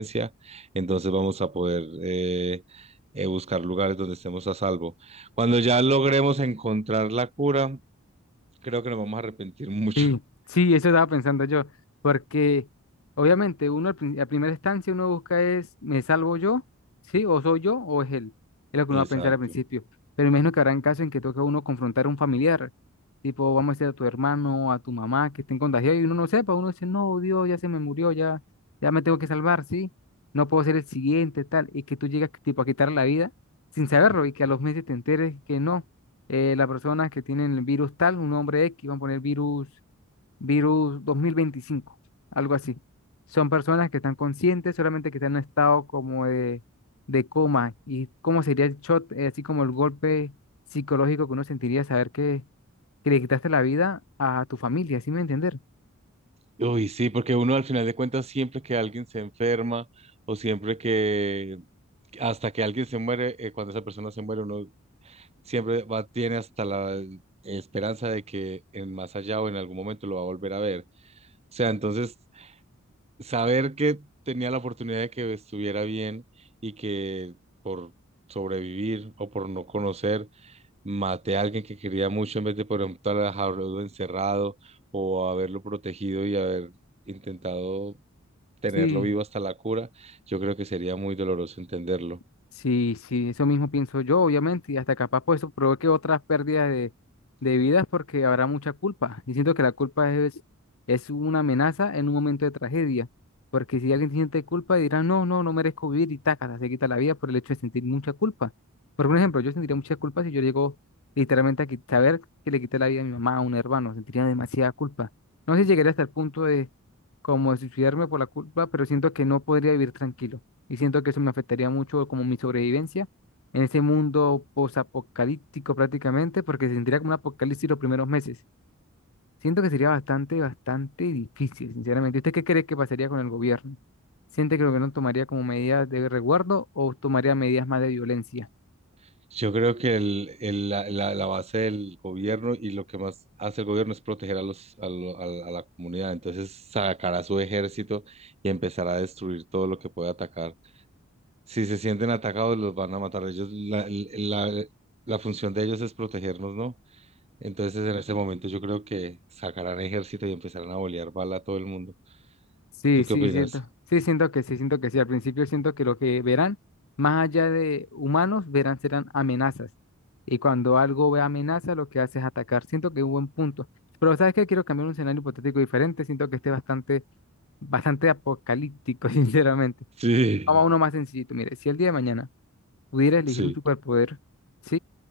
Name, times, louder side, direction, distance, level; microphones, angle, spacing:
voice 1, 0.0-2.9 3.1-7.8 8.6-10.1 18.9-19.3 56.6-59.8 60.3-61.6 62.1-64.7 65.1-67.2 67.4-70.8 71.5-72.5 73.2-76.2 76.6-77.3 77.6-77.9 78.3-80.3 80.8-84.5 84.9-86.7 87.1-87.9 88.6-92.2 139.3-143.1 143.4-150.5 151.5-154.7 155.1-156.7 157.4-161.9 163.1-163.5 180.0-180.5 183.3-183.5, right 2 dB, 30° right, 1.0 m, -28 dB
voice 2, 10.5-11.7 12.0-12.7 13.2-16.6 17.1-18.3 18.7-19.8 20.2-22.7 23.2-28.4 28.8-29.9 30.3-33.3 33.8-35.8 36.3-39.7 40.4-41.8 42.4-42.8 43.3-46.6 47.1-50.3 50.7-52.4 53.0-55.6 88.8-89.1 92.6-96.9 97.4-100.3 100.9-103.1 103.5-108.5 109.0-110.7 111.2-115.1 115.5-116.7 117.3-120.4 120.7-123.1 123.5-128.4 129.4-133.8 134.4-138.5 162.8-163.6 163.9-166.6 167.0-169.7 170.3-173.6 174.0-177.0 177.6-179.7 180.5-182.3 182.9-184.2 184.7-184.8, left 4 dB, 85° left, 0.9 m, -24 dB
head